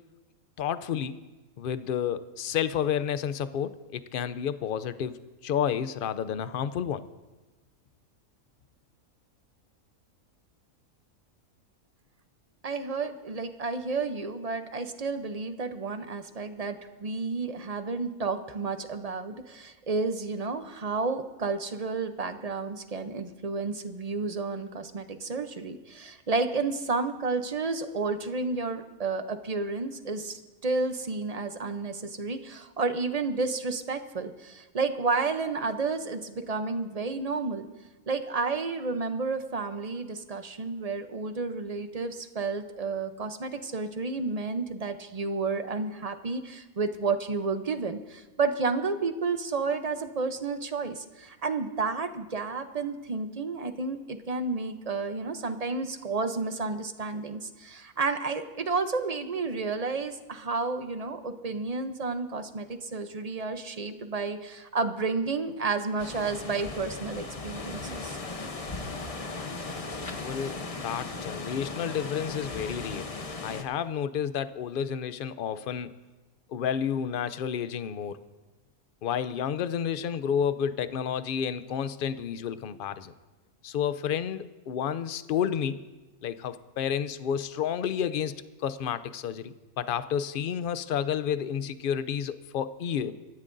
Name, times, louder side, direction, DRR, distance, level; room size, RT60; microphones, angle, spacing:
voice 1, 0.6-1.2 1.6-7.0 70.2-73.1 73.4-76.0 76.5-78.2 79.0-83.1 83.6-85.8 86.2-88.3 88.6-93.1, left 8 dB, 60° left, 13 dB, 0.5 m, -30 dB
voice 2, 12.6-37.7 38.1-68.2, right 4 dB, 40° right, 8 dB, 0.6 m, -31 dB
sound 1, 66.0-73.6, left 3 dB, 30° left, 0.8 m, -37 dB
26.0 x 13.5 x 2.6 m, 1.2 s
omnidirectional pair, 1.5 m